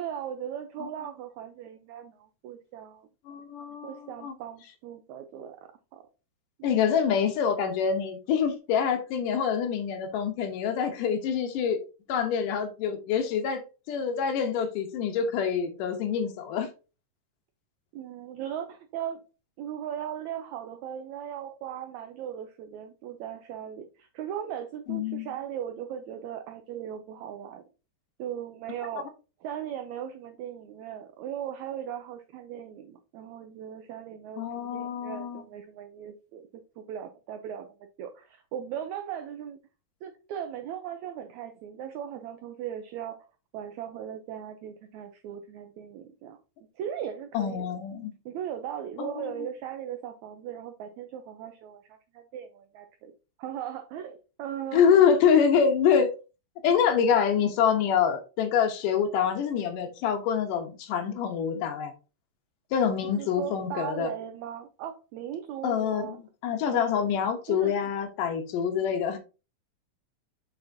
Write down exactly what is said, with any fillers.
对啊，我觉得冲浪和滑雪应该能互相、哦、互相帮助吧，作为爱好。哎，可是每一次我感觉你今等下今年或者是明年的冬天，你又再可以继续去锻炼，然后有也许再就是再练多几次，你就可以得心应手了。嗯，我觉得要如果要练好的话，应该要花蛮久的时间住在山里。可是我每次住去嗯，山里，我就会觉得，哎，这里又不好玩，就没有山里也没有什么电影院，因为我还有一点好是看电影嘛。然后我觉得山里没有什么电影院，就哦，没什么意思，就住不了，待不了那么久。我没有办法，就是对对，每天滑雪很开心，但是我好像同时也需要晚上回了家可以看看书、看看电影这样，其实也是可以的。哦，你说有道理，如果我有一哦，个山里的小房子，然后白天去滑滑雪，晚上看看电影，我应该可以。哈哈哈，嗯，对对对。哎，那你刚才你说你有那个学舞蹈吗？就是你有没有跳过那种传统舞蹈呀？这种你是民族说芭风格的，蕾吗？哦，民族舞呃吗？啊，就好像什么苗族呀、傣族之类的。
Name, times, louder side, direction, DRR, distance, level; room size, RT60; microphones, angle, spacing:
voice 1, 0.0-3.1 3.8-6.0 6.6-7.1 17.9-19.2 19.6-27.6 28.2-29.1 29.4-37.7 38.0-39.6 40.0-43.3 43.5-46.4 46.8-47.7 48.3-51.8 52.1-53.1 53.4-55.0 56.7-56.8 63.0-66.2 66.6-67.2 67.5-67.9, right 9 dB, 85° right, 7 dB, 1.6 m, -38 dB
voice 2, 3.3-4.3 6.6-11.8 12.1-13.6 13.9-16.7 24.9-25.3 34.4-35.4 47.3-48.1 49.0-49.5 54.7-56.1 56.6-61.9 62.7-64.1 65.6-69.2, left 7 dB, 75° left, 7 dB, 2.3 m, -26 dB
6.6 x 5.9 x 2.6 m, 0.32 s
omnidirectional pair, 4.0 m